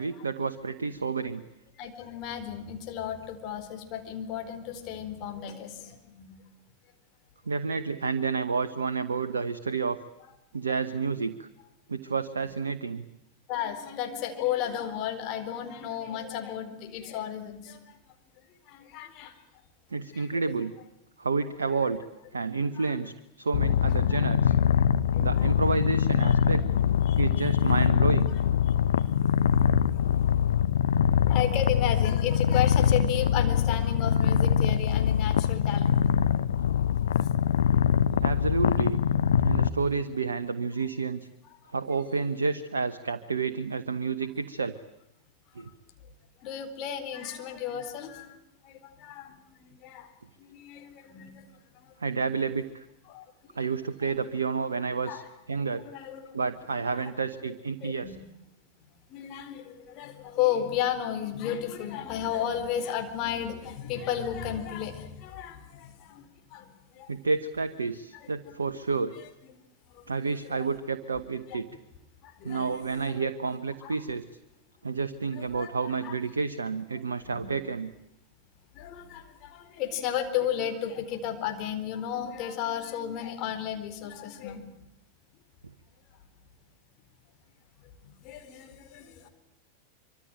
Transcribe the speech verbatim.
week that was pretty sobering. I can imagine it's a lot to process, but important to stay informed, I guess. Definitely. And then I watched one about the history of jazz music, which was fascinating. Yes, that's a whole other world. I don't know much about the, its origins. It's incredible how it evolved and influenced so many other genres. The improvisation aspect is just mind blowing. I can imagine it requires such a deep understanding of music theory and a natural talent. Absolutely. And the stories behind the musicians are often just as captivating as the music itself. Do you play any instrument yourself? I dabble a bit. I used to play the piano when I was younger, but I haven't touched it in years. Oh, piano is beautiful. I have always admired people who can play. It takes practice, that for sure. I wish I would kept up with it. Now, when I hear complex pieces, I just think about how much dedication it must have taken. It's never too late to pick it up again. You know, there are so many online resources now.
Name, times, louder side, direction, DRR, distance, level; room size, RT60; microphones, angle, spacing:
voice 1, 0.0-1.4 7.5-10.0 10.5-11.5 11.9-13.0 19.9-20.7 21.2-22.0 22.3-24.5 25.2-26.6 27.2-28.3 38.2-39.0 39.4-41.2 41.7-44.7 45.5-45.7 52.0-52.9 53.6-55.2 55.5-55.8 56.3-58.1 67.1-69.1 70.1-71.7 72.4-74.2 74.8-77.9, right 4 dB, 75° right, 10 dB, 1.1 m, -30 dB
voice 2, 1.8-6.4 11.1-11.2 12.4-12.5 13.5-18.0 18.7-19.4 20.1-20.5 21.7-21.9 22.7-23.0 23.9-24.2 25.1-25.7 26.1-26.3 27.0-27.9 28.7-28.8 29.4-29.5 29.9-30.0 31.2-36.0 36.8-36.9 37.1-37.6 38.7-38.8 46.4-48.4 48.6-50.1 50.4-51.5 52.3-52.4 53.1-53.2 53.6-53.7 54.0-54.1 55.1-55.2 55.8-56.3 56.9-57.1 57.4-57.5 57.8-58.2 58.8-67.1 68.1-68.6 69.1-69.6 69.9-70.7 71.5-71.6 72.2-73.3 73.8-74.0 75.3-76.1 77.3-77.6 78.7-84.7 88.0-89.3, left 10 dB, 40° left, 6 dB, 4.2 m, -34 dB
Purr, 23.5-39.7, left 8 dB, 65° left, 0.9 m, -23 dB
25.5 x 25.0 x 9.1 m, 0.85 s
figure-of-eight pair, 90°, 0 cm